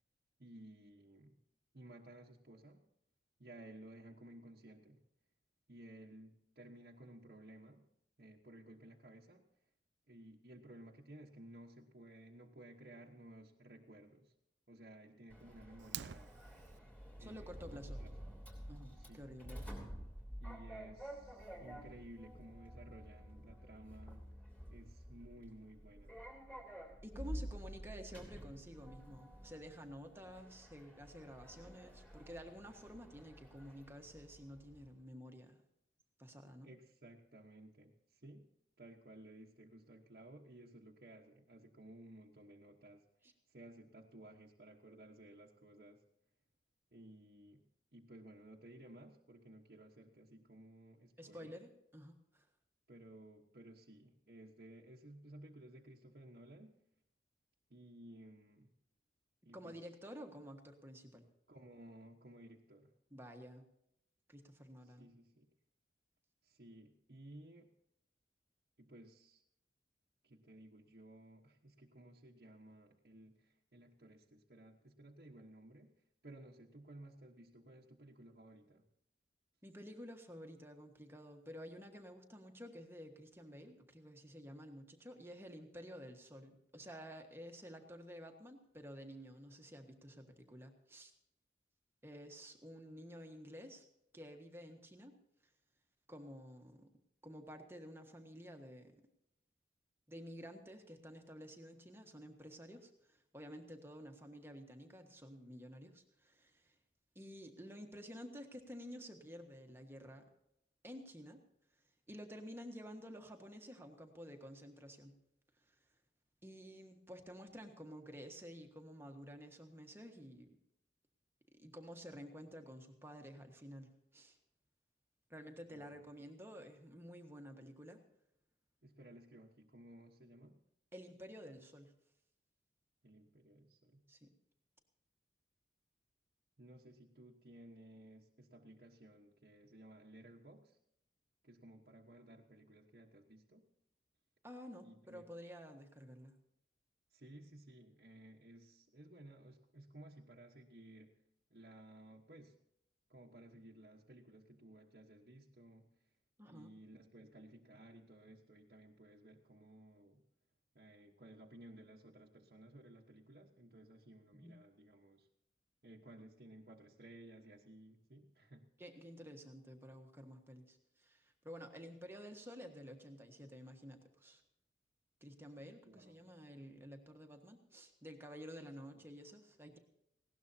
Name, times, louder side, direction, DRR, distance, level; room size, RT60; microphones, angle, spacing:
voice 1, 0.4-1.3 1.7-2.8 3.4-5.0 5.7-7.9 8.2-9.4 10.1-14.3 14.7-16.3 17.2-18.1 19.0-19.3 20.4-24.3 24.7-26.2 36.6-38.5 38.8-43.0 43.5-46.0 46.9-47.6 47.9-51.5 52.9-56.8 57.7-58.7 59.4-59.8 61.5-62.9 64.8-65.5 66.4-67.7 68.8-69.4 70.2-75.9 76.2-78.9 125.7-126.1 128.8-130.6 133.0-134.0 136.6-140.8 141.4-143.7 144.8-145.3 147.1-151.2 151.5-152.5 153.1-155.9 156.5-160.2 160.7-165.3 165.8-168.7 175.9-176.1 178.9-179.0, right 1 dB, 60° right, -3 dB, 1.2 m, -57 dB
Sliding door, 15.3-34.9, equal, 10° left, 3.0 m, -51 dB
Fire, 15.8-16.8, right 11 dB, 85° right, 0.5 m, -47 dB
voice 2, 17.2-18.0 18.7-19.6 27.0-35.6 36.2-36.7 43.2-43.3 51.2-52.5 59.5-61.2 63.1-63.6 64.3-65.1 79.6-91.1 92.0-93.9 94.1-95.2 96.1-96.9 97.2-99.0 100.1-106.7 107.1-110.2 110.8-111.4 112.1-115.1 115.7-115.8 116.4-120.5 121.6-124.4 125.3-128.0 130.9-131.9 134.1-134.3 144.4-146.3 156.4-156.7 164.3-164.5 168.8-174.4 175.2-179.8, equal, 15° right, 3 dB, 1.5 m, -52 dB
19.5 x 17.5 x 2.8 m, 0.78 s
head